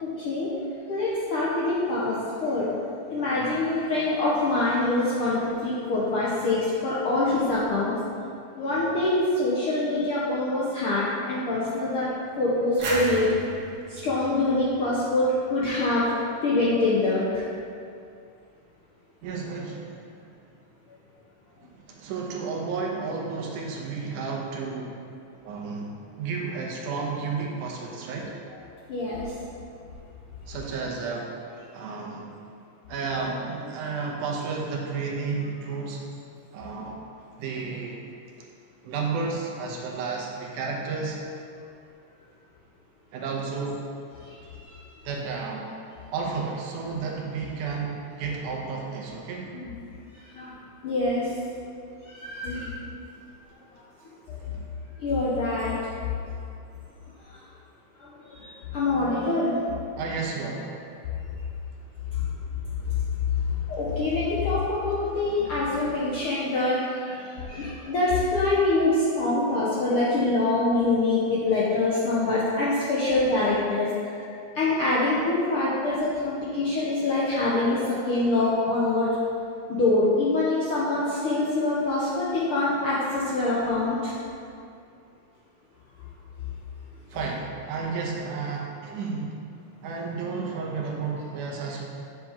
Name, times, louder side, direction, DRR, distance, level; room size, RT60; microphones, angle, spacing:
voice 1, 0.0-0.5 0.9-2.7 3.1-8.0 8.5-12.1 12.4-13.4 13.9-16.1 16.4-17.4 28.9-29.3 44.2-44.8 49.5-49.7 50.1-50.5 50.8-51.4 52.0-52.9 53.7-53.8 54.3-54.6 55.0-55.8 57.3-57.4 58.0-59.8 62.1-62.3 62.9-79.2 79.7-84.1, left 2 dB, 65° left, -7 dB, 1.4 m, -25 dB
sound 1, 12.8-15.5, right 1 dB, 55° right, 1.7 m, -34 dB
voice 2, 19.2-20.0 21.7-25.0 25.4-25.9 26.2-28.3 30.5-31.3 31.7-32.3 32.9-36.1 36.5-37.0 37.4-38.0 38.8-41.2 43.1-43.8 44.4-44.6 45.0-45.7 46.1-49.5 60.0-60.7 87.1-89.5 89.8-91.8, right 4 dB, 85° right, -1 dB, 2.5 m, -32 dB
8.9 x 6.1 x 3.6 m, 2.5 s
omnidirectional pair, 3.5 m